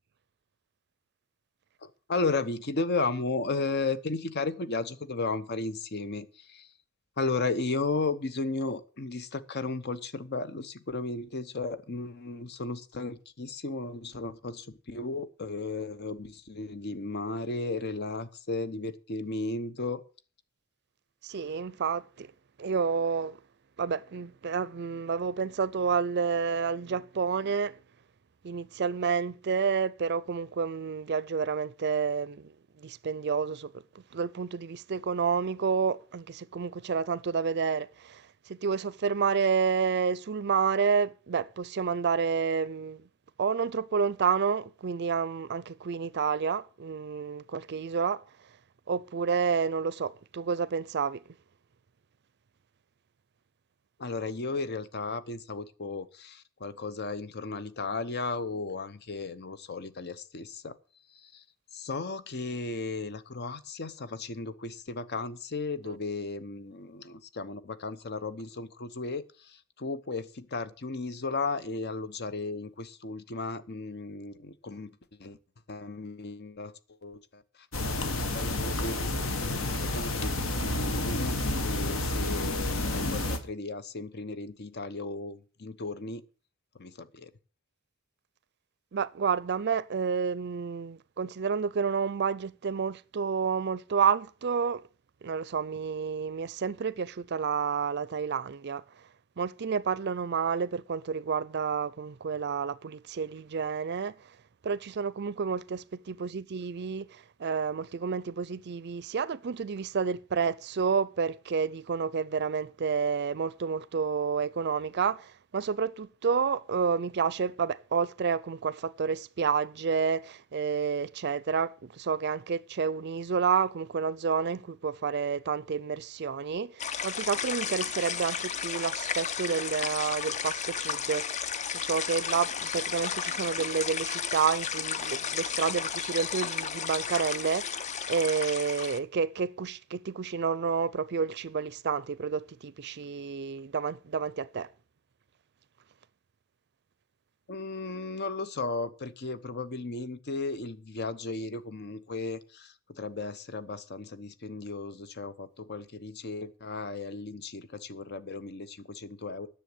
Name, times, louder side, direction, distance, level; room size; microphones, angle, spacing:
voice 1, 1.8-6.7 7.2-20.0 54.0-60.7 61.1-61.4 61.7-75.4 75.7-76.7 77.0-77.7 78.2-80.5 80.9-86.2 86.8-87.3 147.5-159.5, left 3 dB, 50° left, 0.9 m, -35 dB
voice 2, 21.2-22.3 22.6-23.4 23.8-27.8 28.4-38.2 38.5-43.1 43.4-48.2 48.9-51.2 88.9-94.9 95.2-98.8 99.4-104.1 104.6-131.3 131.7-144.7, right 6 dB, 55° right, 0.5 m, -29 dB
sound 1, 77.7-83.4, left 2 dB, 70° left, 1.7 m, -30 dB
sound 2, 126.8-139.0, left 7 dB, 35° left, 0.6 m, -33 dB
10.0 x 7.1 x 7.8 m
head